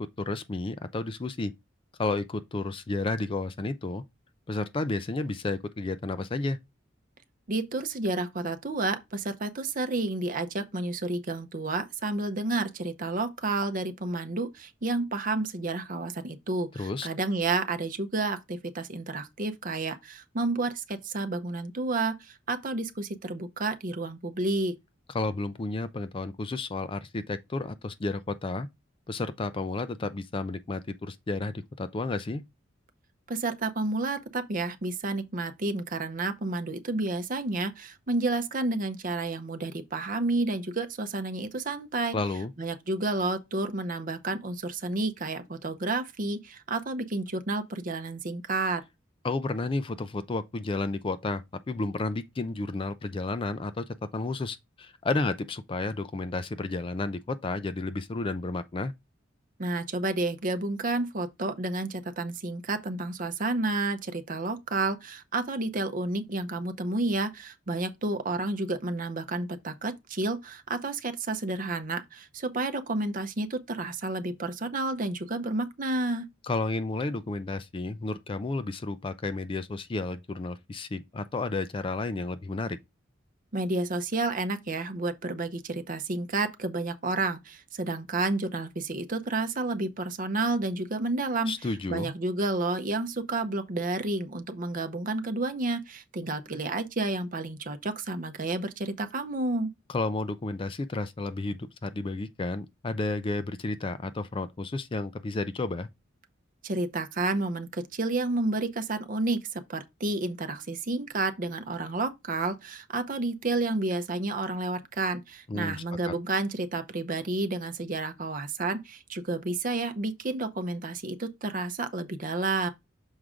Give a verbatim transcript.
ikut tur resmi atau diskusi. Kalau ikut tur sejarah di kawasan itu, peserta biasanya bisa ikut kegiatan apa saja? Di tur sejarah kota tua, peserta itu sering diajak menyusuri gang tua sambil dengar cerita lokal dari pemandu yang paham sejarah kawasan itu. Terus, Kadang ya ada juga aktivitas interaktif kayak membuat sketsa bangunan tua atau diskusi terbuka di ruang publik. kalau belum punya pengetahuan khusus soal arsitektur atau sejarah kota, peserta pemula tetap bisa menikmati tur sejarah di kota tua nggak sih? Peserta pemula tetap ya bisa nikmatin karena pemandu itu biasanya menjelaskan dengan cara yang mudah dipahami dan juga suasananya itu santai. Lalu, Banyak juga loh tur menambahkan unsur seni kayak fotografi atau bikin jurnal perjalanan singkat. aku pernah nih foto-foto waktu jalan di kota, tapi belum pernah bikin jurnal perjalanan atau catatan khusus. Ada nggak tips supaya dokumentasi perjalanan di kota jadi lebih seru dan bermakna? Nah, coba deh gabungkan foto dengan catatan singkat tentang suasana, cerita lokal, atau detail unik yang kamu temui ya. Banyak tuh orang juga menambahkan peta kecil atau sketsa sederhana supaya dokumentasinya itu terasa lebih personal dan juga bermakna. Kalau ingin mulai dokumentasi, menurut kamu lebih seru pakai media sosial, jurnal fisik, atau ada cara lain yang lebih menarik? Media sosial enak ya buat berbagi cerita singkat ke banyak orang, sedangkan jurnal fisik itu terasa lebih personal dan juga mendalam. Setuju. Banyak juga loh yang suka blog daring untuk menggabungkan keduanya. Tinggal pilih aja yang paling cocok sama gaya bercerita kamu. Kalau mau dokumentasi terasa lebih hidup saat dibagikan, ada gaya bercerita atau format khusus yang bisa dicoba? Ceritakan momen kecil yang memberi kesan unik seperti interaksi singkat dengan orang lokal atau detail yang biasanya orang lewatkan. Hmm, Nah, sepakat. menggabungkan cerita pribadi dengan sejarah kawasan juga bisa ya bikin dokumentasi itu terasa lebih dalam.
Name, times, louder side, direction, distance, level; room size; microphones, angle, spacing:
voice 1, 0.0-1.5 2.0-4.0 4.5-6.6 16.8-17.1 25.1-28.7 29.1-32.4 42.1-42.5 49.2-53.8 54.1-58.9 76.4-82.8 91.5-92.1 99.9-105.9 115.5-116.1, left 3 dB, 25° left, 0.4 m, -32 dB
voice 2, 7.5-24.8 33.3-42.2 42.6-48.8 59.6-76.2 83.5-91.5 91.9-99.7 106.6-122.7, right 2 dB, 45° right, 0.7 m, -30 dB
6.4 x 4.7 x 3.7 m
head